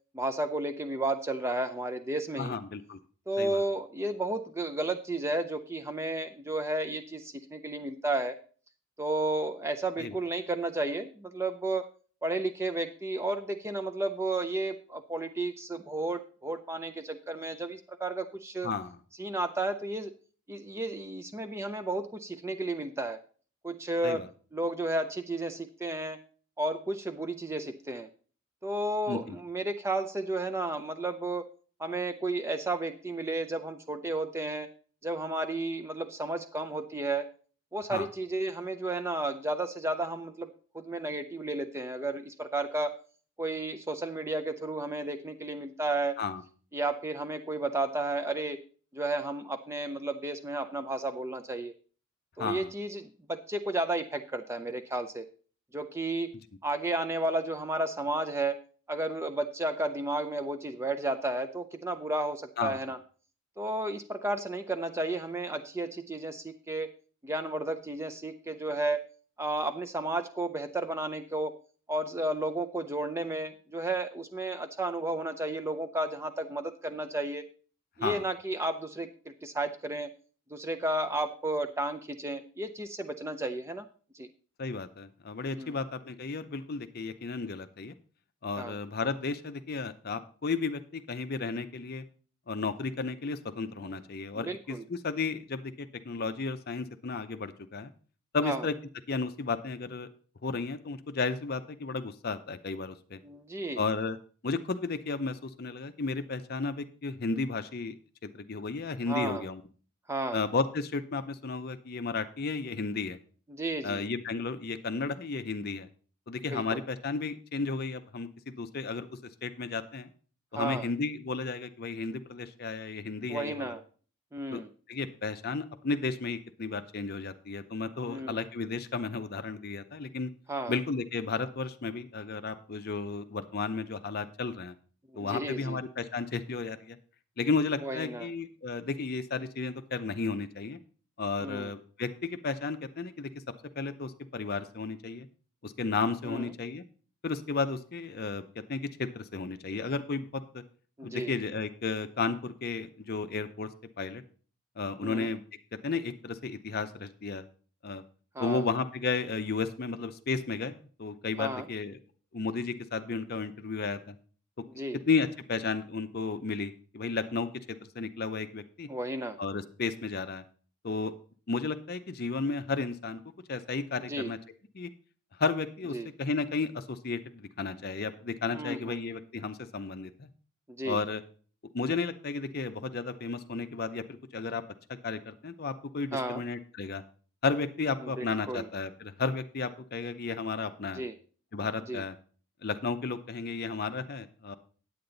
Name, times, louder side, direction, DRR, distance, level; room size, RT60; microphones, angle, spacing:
voice 1, 0.1-2.5 3.3-8.4 9.0-11.9 12.2-18.7 19.2-20.1 20.5-23.2 23.6-24.2 24.5-26.2 26.6-28.1 28.6-31.5 31.8-34.7 35.0-37.3 37.7-40.5 40.7-42.9 43.4-46.2 46.7-48.6 48.9-51.7 52.4-55.3 55.7-56.3 56.6-58.6 58.9-63.0 63.6-66.9 67.2-69.1 69.4-71.5 71.9-77.4 78.0-80.1 80.5-83.9 84.1-84.3 85.6-85.8 88.6-88.8 93.8-94.0 94.4-94.8 98.4-98.6 103.2-103.8 109.1-109.4 110.1-110.4 113.5-114.0 116.5-116.8 120.5-120.9 123.3-123.8 124.3-124.7 128.0-128.4 130.5-130.7 135.2-135.8 137.8-138.3 141.4-141.7 146.2-146.5 151.0-151.3 155.0-155.3 158.3-158.6 161.4-161.7 164.8-165.0 168.9-169.4 174.0-174.3 175.9-176.1 178.5-179.0 180.7-181.0 186.1-186.4 188.0-188.7 191.0-191.1 191.9-192.0, right 2 dB, 10° right, 8 dB, 0.4 m, -33 dB
voice 2, 2.4-3.0 3.4-3.6 10.0-10.2 18.6-19.0 24.0-24.3 29.1-29.4 37.9-38.1 46.2-46.4 52.4-52.7 62.6-62.8 78.0-78.2 84.6-87.9 88.4-92.0 92.5-97.9 98.3-98.7 99.1-100.1 100.4-103.2 103.8-104.2 104.4-107.9 108.2-109.6 110.3-113.2 113.8-115.9 116.3-119.1 119.4-120.1 120.5-123.7 124.5-124.6 124.9-130.3 130.7-134.7 135.2-137.0 137.4-140.8 141.2-143.3 143.8-145.3 145.6-146.8 147.2-150.6 151.0-153.7 154.0-154.2 154.8-155.4 155.8-157.4 157.8-158.0 158.4-162.0 162.3-164.2 165.1-168.9 169.4-170.4 170.8-171.1 171.5-173.2 173.5-174.4 174.7-174.9 175.4-180.3 180.8-181.2 181.7-184.6 185.0-187.0 187.4-191.0 191.5-192.1 192.6-194.5, left 4 dB, 45° left, 10 dB, 0.6 m, -33 dB
8.7 x 8.6 x 3.9 m, 0.41 s
head